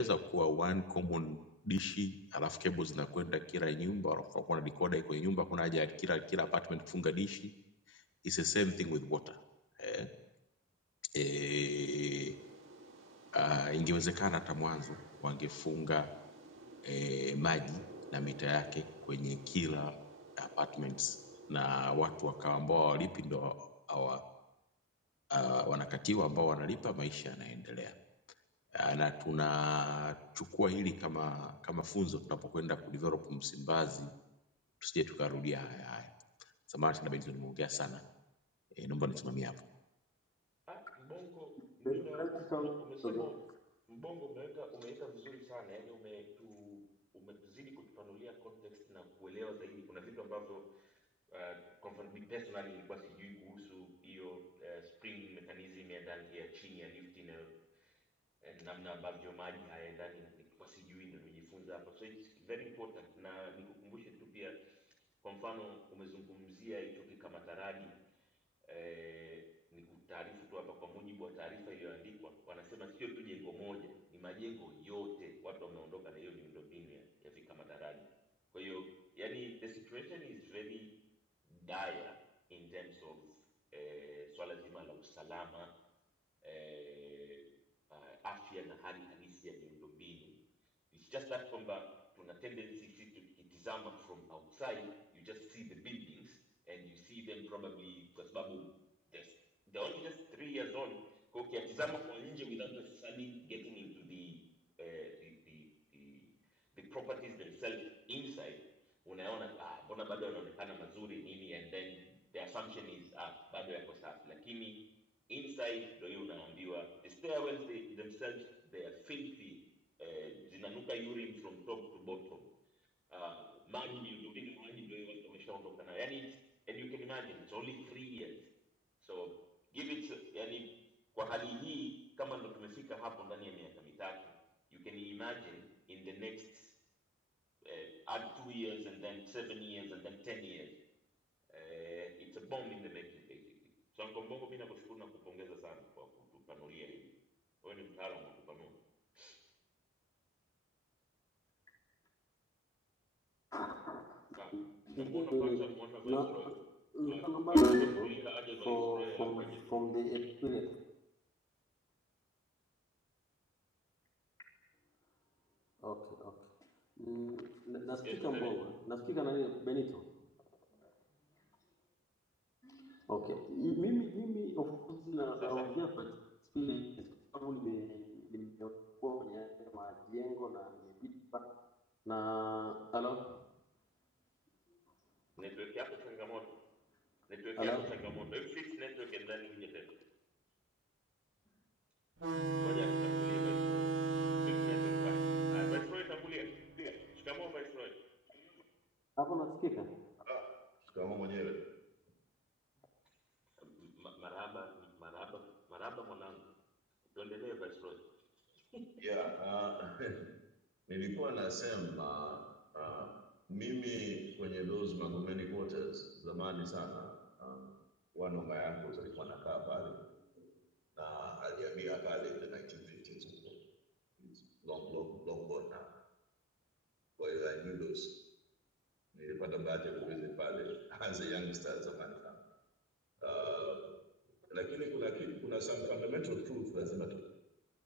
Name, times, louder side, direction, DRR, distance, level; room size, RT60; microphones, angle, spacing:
voice 1, 0.0-1.4 1.6-7.5 8.2-9.4 9.8-10.1 11.1-12.3 13.3-16.1 16.8-17.8 18.1-19.9 20.4-21.2 21.5-24.2 25.3-27.9 28.7-34.1 34.8-36.1 36.7-38.0 38.8-39.5, left 3 dB, 70° left, 9 dB, 1.8 m, -35 dB
sound 1, 11.3-22.6, right 2 dB, 90° right, 6.9 m, -53 dB
voice 2, 40.7-41.5 41.8-42.2 42.6-43.3 43.9-46.8 47.1-51.0 51.3-57.5 57.8-57.9 58.4-64.8 65.2-67.9 68.7-69.4 69.7-78.0 78.5-78.8 79.1-80.9 81.5-82.1 82.5-83.3 83.7-85.7 86.4-87.5 87.9-90.3 90.9-91.8 92.1-93.1 93.4-94.9 95.1-96.4 96.7-98.6 99.1-99.3 99.7-101.0 101.3-104.4 104.8-105.7 105.9-106.3 106.7-107.8 108.1-108.6 109.1-114.8 115.3-118.5 118.7-119.6 120.0-122.5 123.1-126.4 126.7-128.4 129.0-129.3 129.7-130.6 131.1-131.9 132.2-134.1 134.8-136.7 137.6-140.7 141.5-143.4 143.9-146.1 146.5-147.1 147.6-148.7 149.2-149.4 154.4-154.5 154.9-156.5 157.1-159.8 168.0-168.5 175.2-175.6 185.4-186.4 187.3-189.9 192.6-193.8 194.4-195.1 195.5-196.4 197.3-197.9 203.6-206.4 207.2-208.0 208.7-208.8, equal, 5° right, 1 dB, 7.2 m, -48 dB
voice 3, 41.8-42.7 43.0-43.3 153.5-155.6 156.0-156.3 156.9-158.1 158.6-159.4 159.7-160.6 165.8-166.3 167.0-170.0 172.6-176.1 176.5-177.0 177.3-178.7 179.0-181.1 182.1-183.2 187.6-187.8 196.8-196.9 198.3-198.4 199.2-199.9, equal, 15° left, 0 dB, 4.7 m, -38 dB
sound 2, 192.2-197.4, right 3 dB, 70° right, 1.6 m, -36 dB
voice 4, 200.9-201.6 209.0-210.2 210.9-212.4 212.7-213.1 213.5-217.7 218.1-220.1 220.3-220.5 221.0-223.6 224.2-224.3 224.6-225.9 227.2-228.1 229.1-232.4 233.2-233.8 234.5-237.2, right 1 dB, 55° right, 3 dB, 7.8 m, -41 dB
26.5 x 22.0 x 9.9 m, 0.84 s
head